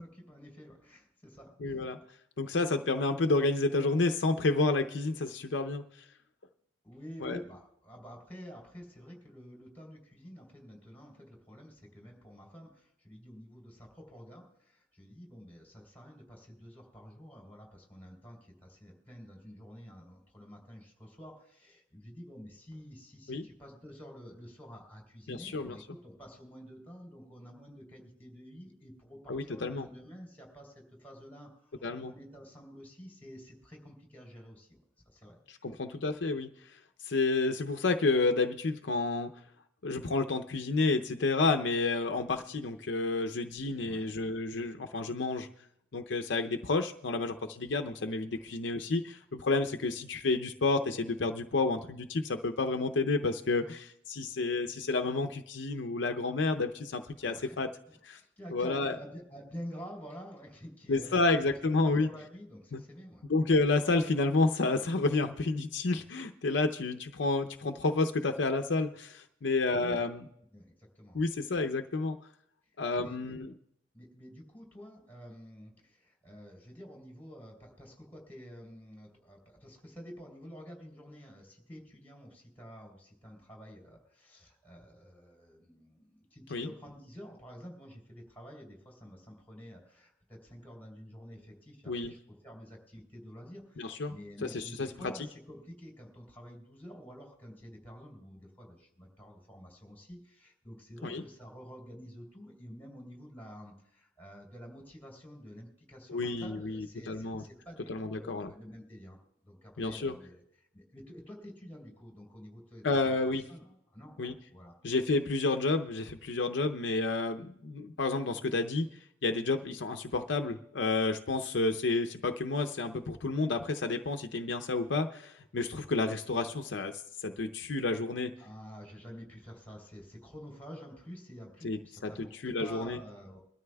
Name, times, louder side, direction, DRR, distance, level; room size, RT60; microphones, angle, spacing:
voice 1, 0.0-1.8 6.8-30.7 31.0-34.8 35.1-35.7 43.8-44.1 48.3-48.6 57.2-57.6 57.9-61.5 61.7-63.2 69.5-70.0 70.5-71.2 72.9-73.3 73.9-114.8 128.4-133.4, equal, 10° left, 1 dB, 3.8 m, -49 dB
voice 2, 1.6-2.0 2.4-6.0 7.2-7.4 23.3-23.5 25.3-25.8 29.3-29.9 31.8-32.1 35.5-36.5 37.0-39.3 39.8-45.5 45.9-57.7 58.0-58.2 58.5-59.0 60.9-62.1 62.7-62.8 63.3-70.2 71.1-72.2 72.8-73.5 86.5-86.7 91.9-92.1 93.8-94.1 94.4-95.1 101.0-101.2 106.1-107.4 107.9-108.5 109.8-110.1 112.8-113.4 114.2-114.3 114.8-118.9 119.2-128.3 131.6-133.0, left 3 dB, 65° left, 7 dB, 0.6 m, -30 dB
22.5 x 13.0 x 2.3 m, 0.73 s
head